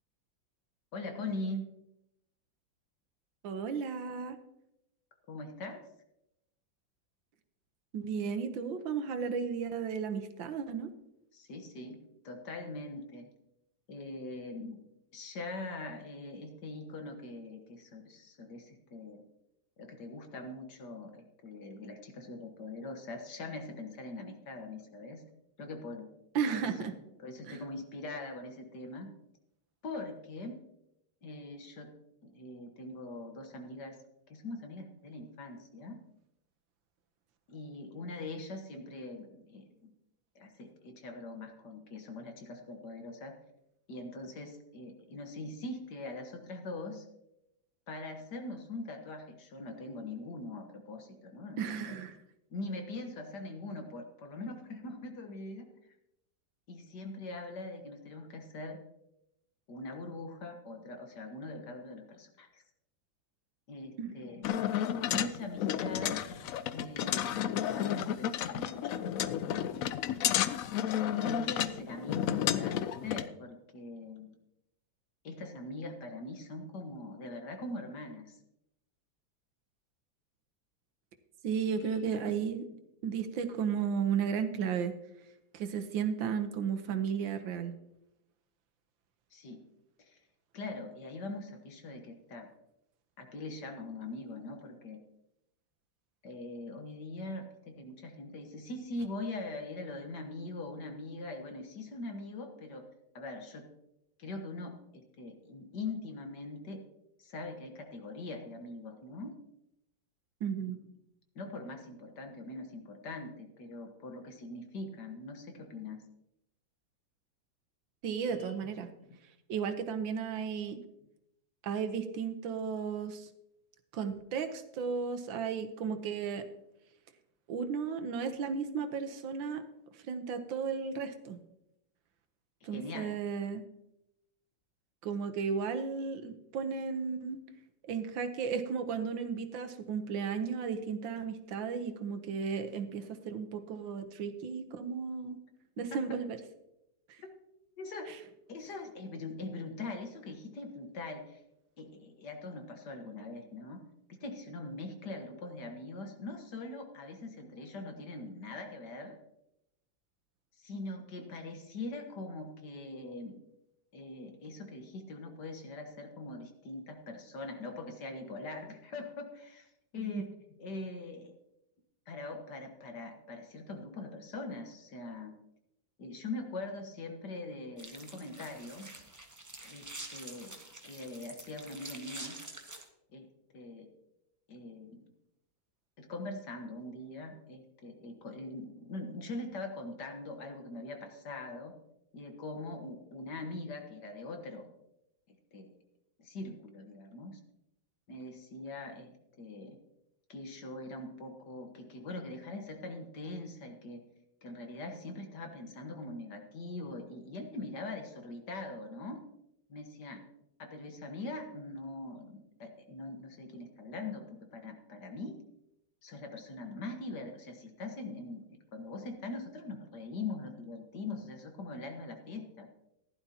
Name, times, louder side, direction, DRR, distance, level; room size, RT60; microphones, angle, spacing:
voice 1, 0.9-1.7 5.3-5.9 11.3-12.0 12.2-13.3 13.9-14.8 15.1-19.2 19.8-25.2 25.6-26.1 26.5-26.9 27.2-29.1 29.8-30.6 31.2-31.9 32.2-34.0 34.3-36.0 37.5-39.9 40.4-43.3 43.9-47.1 47.9-52.0 52.5-55.7 56.7-58.8 59.7-62.6 63.7-64.4 65.1-66.4 66.7-67.3 67.7-69.8 71.2-74.3 75.2-78.4 81.7-82.8 89.3-89.6 90.1-90.2 90.5-92.5 93.2-95.0 96.2-102.9 103.2-103.7 104.2-106.8 107.2-109.4 110.6-110.8 111.4-116.0 118.2-118.7 132.7-133.2 145.8-146.0 147.8-148.2 148.5-151.4 151.8-153.8 154.1-159.2 160.6-163.4 163.9-169.7 169.9-170.3 170.6-171.3 172.1-175.3 176.0-178.9 179.6-180.6 180.8-182.4 183.1-183.3 183.5-183.9 184.5-185.0 186.0-191.7 192.1-194.7 195.3-195.7 196.2-197.4 198.1-199.8 200.3-204.0 204.4-209.2 209.7-210.2 210.6-214.3 214.5-215.4 216.0-218.4 218.7-222.7, left 2 dB, 65° left, 5 dB, 1.9 m, -42 dB
voice 2, 3.4-4.4 7.9-10.9 26.3-26.9 27.5-27.6 51.6-52.1 64.0-64.1 81.4-82.7 83.0-85.0 85.5-87.7 110.4-110.8 118.0-118.9 119.5-120.8 121.6-123.3 123.9-126.5 127.5-129.6 130.0-131.4 132.6-133.6 135.0-137.4 137.9-145.4 145.8-146.4 147.1-147.2 170.0-170.2, right 6 dB, 85° right, 9 dB, 1.7 m, -34 dB
sound 1, 64.4-73.2, left 10 dB, 80° left, 0.7 m, -32 dB
sound 2, 177.8-182.8, right 2 dB, 15° right, 0.6 m, -47 dB
15.0 x 11.5 x 2.9 m, 0.84 s
omnidirectional pair, 2.0 m